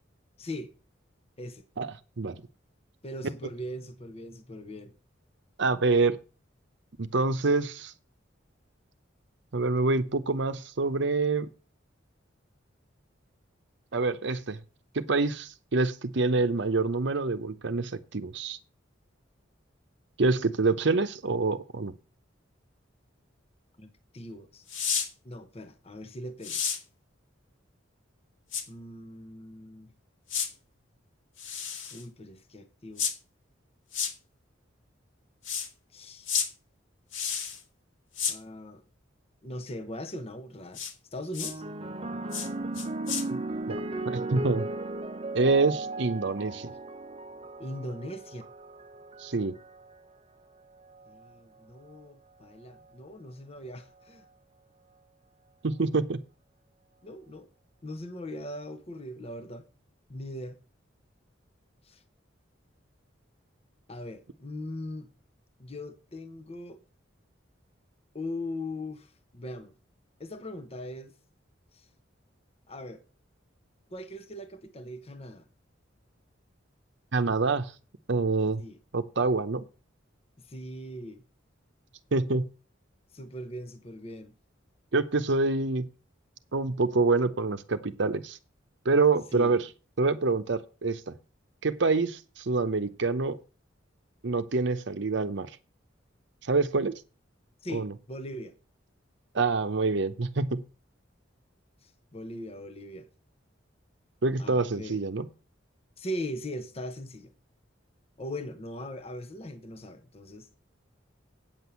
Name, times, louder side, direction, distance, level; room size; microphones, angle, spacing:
voice 1, 0.4-0.7 1.4-1.6 3.0-4.9 20.3-20.5 23.8-24.6 25.2-26.6 28.7-29.9 31.9-33.2 35.9-36.3 38.3-38.8 39.4-40.8 41.1-41.6 47.6-48.4 51.1-54.2 57.0-57.5 57.8-59.7 60.1-60.6 61.8-62.0 63.9-65.1 65.6-66.8 68.1-69.7 70.2-71.1 71.7-71.9 72.7-73.0 73.9-75.5 78.6-78.8 80.4-81.2 83.1-84.3 89.3-89.7 97.6-98.5 101.8-103.1 104.4-105.0 106.0-107.3 108.2-110.5, left 1 dB, 30° left, 0.9 m, -40 dB
voice 2, 1.8-2.4 5.6-6.2 7.0-7.9 9.5-11.5 13.9-14.6 14.9-18.6 20.2-21.9 43.3-43.4 43.7-43.8 44.1-44.7 45.3-46.7 49.2-49.6 55.6-56.2 77.1-77.7 78.1-78.6 78.9-79.6 82.1-82.5 84.9-85.9 86.5-88.4 88.8-89.7 90.0-91.1 91.6-93.4 94.2-95.5 96.5-96.9 97.7-97.9 99.3-100.6 104.2-105.3, right 3 dB, 65° right, 0.8 m, -26 dB
sound 1, 24.7-25.1 26.4-26.8 28.5-28.6 30.3-30.5 31.4-32.0 33.0-33.1 33.9-34.1 35.4-35.7 36.3-36.5 37.1-37.6 38.2-38.4 40.7-40.9 41.3-41.5 42.3-42.5 42.8-43.2, left 7 dB, 85° left, 1.9 m, -30 dB
sound 2, 41.4-50.0 50.9-51.3, right 2 dB, 30° right, 0.6 m, -36 dB
9.0 x 6.2 x 6.9 m
head